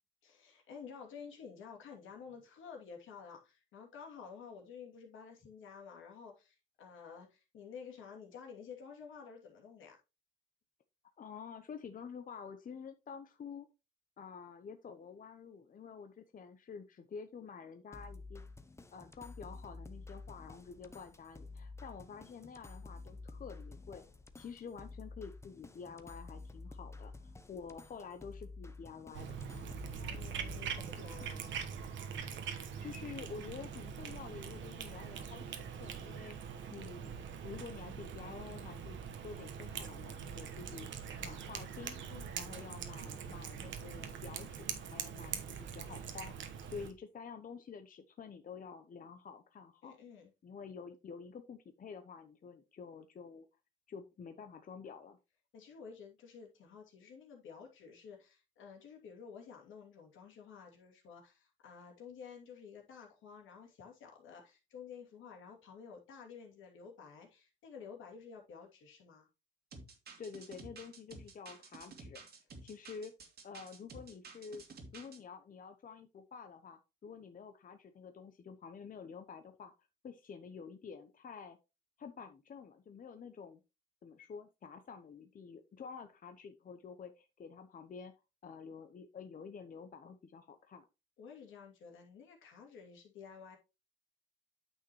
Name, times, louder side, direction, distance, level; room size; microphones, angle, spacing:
voice 1, 0.2-10.0 30.0-31.7 42.1-42.4 49.8-50.3 55.5-69.3 91.2-93.6, left 6 dB, 80° left, 2.8 m, -52 dB
voice 2, 11.2-13.7 14.2-18.6 18.9-24.0 24.4-29.4 32.8-36.4 36.7-37.2 37.4-40.9 41.2-42.0 42.4-49.9 50.4-53.5 53.9-55.2 70.2-72.2 72.6-73.1 73.4-74.6 74.9-79.7 80.0-81.6 82.0-83.6 84.0-88.1 88.4-90.9, left 6 dB, 45° left, 0.8 m, -49 dB
sound 1, 17.9-31.6, left 3 dB, 15° left, 0.9 m, -51 dB
Cat, 29.1-46.9, right 7 dB, 70° right, 1.2 m, -43 dB
sound 2, 69.7-75.2, right 3 dB, 55° right, 2.1 m, -52 dB
9.2 x 6.0 x 3.1 m
cardioid pair, 90°, 20 cm